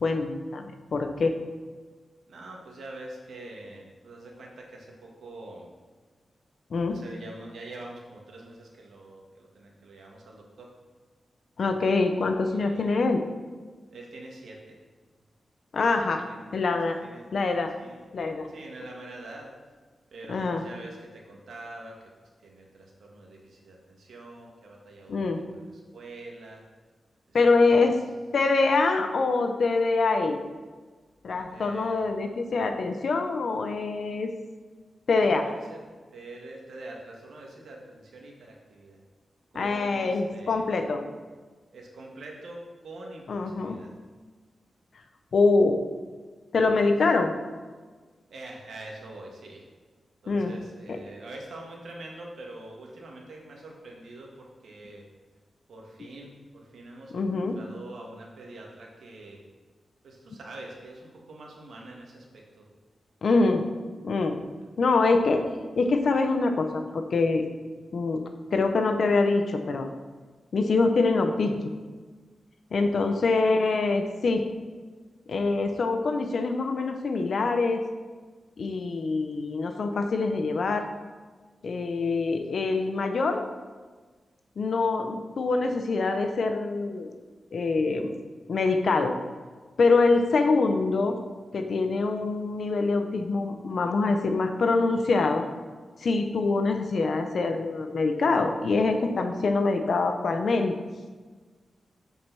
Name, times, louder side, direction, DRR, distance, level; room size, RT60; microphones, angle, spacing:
voice 1, 0.0-1.4 6.7-7.0 11.6-13.2 15.7-16.2 16.5-17.0 17.3-17.7 18.1-18.5 20.3-20.6 25.1-25.4 27.3-28.0 28.3-30.4 31.2-34.3 35.1-35.5 39.5-41.0 43.3-43.8 45.3-45.8 46.5-47.3 50.3-50.5 50.9-51.0 57.1-57.6 63.2-63.6 64.0-64.4 64.8-65.4 65.8-67.4 67.9-68.2 68.5-69.9 70.5-71.7 72.7-74.5 75.3-77.8 78.6-80.9 81.6-83.4 84.6-87.1 87.5-88.1 88.5-89.2 89.8-91.2 91.5-95.4 96.0-100.7, left 3 dB, 60° left, 6 dB, 0.8 m, -24 dB
voice 2, 2.3-5.7 6.9-10.7 12.5-13.0 13.9-14.8 16.3-16.6 17.0-17.3 17.8-18.0 18.5-19.5 20.1-22.1 22.4-25.2 25.5-26.6 27.3-27.4 31.4-32.0 35.1-35.8 36.1-39.0 39.5-40.6 41.7-43.9 48.3-49.6 50.2-55.1 55.7-59.4 60.0-62.7 72.8-73.2, right 2 dB, 90° right, -1 dB, 1.9 m, -45 dB
7.6 x 5.5 x 5.9 m, 1.4 s
wide cardioid pair, 175°, 0 cm